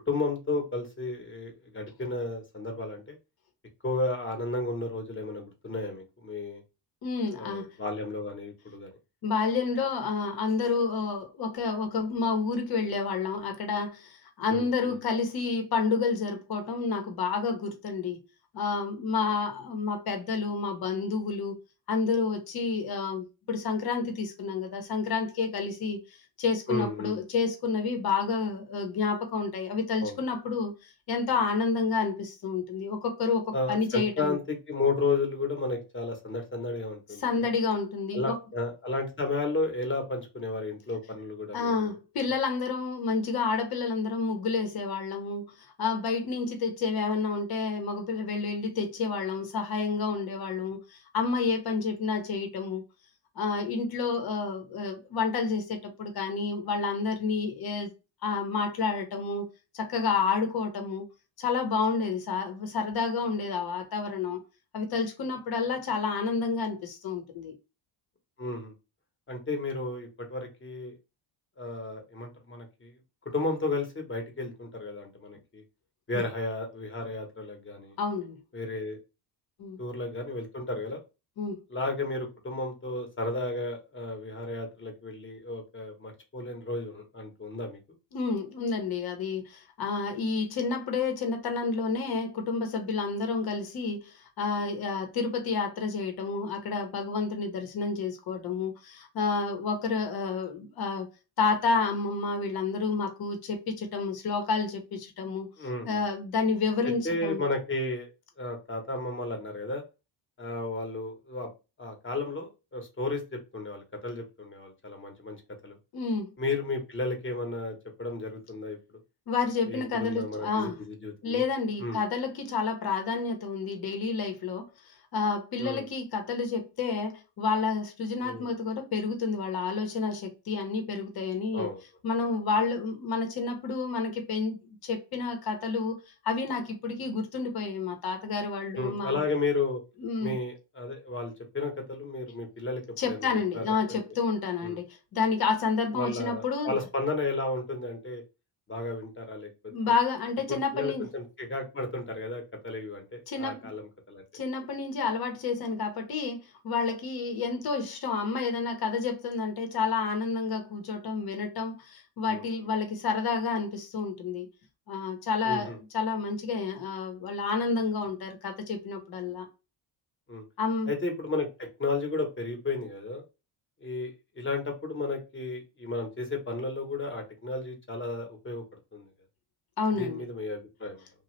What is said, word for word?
కుటుంబంతో కలిసి గడిపిన సందర్భాలంటే, ఎక్కువగా ఆనందంగా ఉన్న రోజులేమైనా గుర్తున్నాయా మీకు? మీ హ్మ్. ఆహ్, ఆహ్, బాల్యంలో గాని, ఇప్పుడు గాని? బాల్యంలో ఆహ్, అందరూ ఆహ్, ఒక ఒక మా ఊరికి వెళ్ళేవాళ్ళం. అక్కడ హ్మ్. అందరూ హ్మ్. కలిసి పండుగలు జరుపుకోవటం నాకు బాగా గుర్తండి. ఆహ్, మా మా పెద్దలు, మా బంధువులు అందరూ వచ్చి ఆహ్, ఇప్పుడు సంక్రాంతి తీసుకున్నాం గదా! సంక్రాంతికే కలిసి హ్మ్. చేసుకున్నప్పుడు హ్మ్. చేసుకున్నవి బాగా ఆహ్, జ్ఞాపకం ఉంటాయి. అవి అవును. తలుచుకున్నప్పుడు ఎంతో ఆనందంగా అనిపిస్తూ ఉంటుంది. ఒక్కొక్కరు ఒక్కొక్క ఆ! పని చేయటం సంక్రాంతికి మూడు రోజులు గూడా మనకి చాలా సందడి సందడిగా ఉంటుంది గదా! సందడిగా ఉంటుంది. అలా ఒక్ ఆ! అలాంటి సమయాల్లో ఎలా పంచుకునేవారు ఇంట్లో పనులు గూడా ఆ! మీరు? పిల్లలందరం మంచిగా ఆడపిల్లలందరం ముగ్గులేసేవాళ్ళము. ఆహ్, బయట నుంచి తెచ్చేవేమన్నా ఉంటే మగపిల్ల వెళ్లి వెళ్లి తెచ్చేవాళ్ళం. సహాయంగా ఉండేవాళ్ళము. అమ్మ ఏ పని చెప్పినా చేయటము. ఆహ్, ఇంట్లో ఆహ్, ఆహ్, వంటలు చేసేటప్పుడు కానీ వాళ్ళందరినీ ఎ ఆహ్, మాట్లాడటము, చక్కగా ఆడుకోవటము చాలా బావుండేది. స సరదాగా ఉండేది ఆ వాతావరణం. అవి తలుచుకున్నప్పుడల్లా చాలా ఆనందంగా అనిపిస్తూ ఉంటుంది. హుహు. అంటే మీరు ఇప్పటివరకి ఆహ్, ఏమంటారు మనకి కుటుంబంతో కలిసి బయటికెళ్తుంటారు గదా! అంటే మనకి హ్మ్. విహారహయా విహారయాత్రలకు గాని, అవునండి. వేరే హ్మ్. టూర్‌లకు గాని వెళ్తుంటారు గదా! హ్మ్. అలాగే మీరు కుటుంబంతో సరదాగా ఆహ్, విహారయాత్రలకు వెళ్ళి ఒక మర్చిపోలేని రోజు అంటూ ఉందా మీకు? హ్మ్. ఉందండి. అది ఆహ్, ఈ చిన్నప్పుడే చిన్నతనంలోనే కుటుంబ సభ్యులందరం కలిసి ఆహ్, యాహ్, తిరుపతి యాత్ర చేయటము, అక్కడ భగవంతుని దర్శనం చేసుకోవటము, ఆహ్, ఒకరు ఆహ్, ఆహ్, తాత, అమ్మమ్మ వీళ్ళందరూ మాకు చెప్పించటము, శ్లోకాలు చెప్పించటము, హ్మ్. హ్మ్. ఆహ్, దాన్ని అయితే వివరించటం. మనకి ఆహ్, తాత, అమ్మమ్మలన్నారు గదా! ఆహ్, వాళ్ళు అప్ ఆ కాలంలో స్టోరీస్ చెప్తుండేవాళ్ళు. కథలు చెప్తుండేవాళ్ళు. చాలా మంచి మంచి కథలు. హ్మ్. మీరు మీ పిల్లలకేమన్నా చెప్పడం జరుగుతుందా ఇప్పుడు? వారు చెప్పిన ఇప్పుడున్న కథలు చ్ మన ఆ! బిజీ బిజీ జీవితంలో? లేదండి. హ్మ్. కథలకి చాలా ప్రాధాన్యత ఉంది డైలీ లైఫ్‌లో. ఆహ్, హ్మ్. పిల్లలకి కథలు చెప్తే వాళ్ళ హ్మ్. సృజనాత్మకత కూడా పెరుగుతుంది. వాళ్ళ ఆలోచన శక్తి అన్నీ పెరుగుతాయని అవును. మనం వాళ్ళు మన చిన్నప్పుడు మనకి పెం చెప్పిన కథలు అవి నాకిప్పటికి గుర్తుండిపోయాయి. మా తాతగారు వాళ్ళు హ్మ్. మా అలాగే మీరు హ్మ్. మీ అదే వాళ్ళు చెప్పిన కథలు మీరు మీ పిల్లలకెప్పుడైనా చెప్తానండి. చెప్పారా? ఆ! అంటే చెప్తూ హ్మ్. ఉంటానండి. దానికి ఆ సందర్భం వాళ్ళ వచ్చినప్పుడు వాళ్ళ స్పందన ఎలా ఉంటుంది? అంటే బాగా వింటారా? లేకపోతే బాగా అంటే ఇప్పుడు చిన్నప్పటి పిల్లలు నుంచి కొంచెం చికాకు పడుతుంటారు గదా! కథలు ఇవి అంటే ఆ చిన్నప్ కాలం కథలంటే. చిన్నప్పటి నుంచి అలవాటు చేశాను కాబట్టి, వాళ్ళకి ఎంతో ఇష్టం. అమ్మ ఏదైనా కథ చెప్తుందంటే చాలా ఆనందంగా కూర్చోటం, వినటం, హ్మ్. వాటిల్ హ్మ్. వాళ్ళకి సరదాగా అనిపిస్తూ ఉంటుంది. ఆహ్, చాలా హుహు. చాలా మంచిగా ఆహ్, వాళ్ళు ఆనందంగా ఉంటారు కథ చెప్పినప్పుడల్లా. హ్మ్. అమ్ అయితే ఇప్పుడు మనకి టెక్నాలజీ గూడా పెరిగిపోయింది గదా! ఈ ఇలాంటప్పుడు మనకి ఈ మనం చేసే పనులలో గూడా ఆ టెక్నాలజీ చాలా ఉపయోగపడుతుంది గదా! దీని అవునండి. మీద మీ అభిప్రాయం ఎలా ఉంది?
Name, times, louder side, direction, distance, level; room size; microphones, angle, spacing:
voice 1, 0.1-3.2 3.8-6.6 7.4-8.9 14.5-15.0 26.7-27.2 30.0-30.2 33.5-37.5 38.1-41.9 68.4-68.7 69.3-70.9 71.6-73.0 73.3-75.6 76.1-78.0 78.5-79.0 79.8-81.0 81.7-87.8 105.6-106.0 107.0-108.1 108.4-109.8 110.4-111.5 111.8-115.4 115.6-115.8 116.4-119.0 119.7-121.4 121.8-122.0 125.6-125.8 128.2-128.5 131.5-131.8 138.8-139.8 140.2-144.0 144.6-144.8 145.9-148.2 148.7-149.5 150.5-153.8 154.1-154.2 162.3-162.4 165.4-165.8 170.3-170.4 170.9-173.2 173.8-178.6 178.9-179.1 180.0-181.0, left 3 dB, 25° left, 1.0 m, -33 dB
voice 2, 7.0-7.7 9.2-18.2 18.5-21.6 21.9-26.0 26.4-34.4 37.2-38.4 41.5-52.8 53.4-57.9 58.2-59.5 59.7-61.1 61.4-64.4 64.7-67.5 76.1-76.2 78.0-78.4 79.6-79.8 81.4-81.6 88.1-101.1 101.4-105.5 105.8-107.4 115.9-116.3 119.3-120.7 121.2-131.7 132.0-139.2 140.0-140.3 143.0-146.8 149.7-151.1 153.3-153.7 154.3-164.5 164.9-169.5 170.6-170.9 179.8-180.2, left 4 dB, 50° left, 0.9 m, -30 dB
2.9 x 2.3 x 3.1 m
cardioid pair, 115°, 48 cm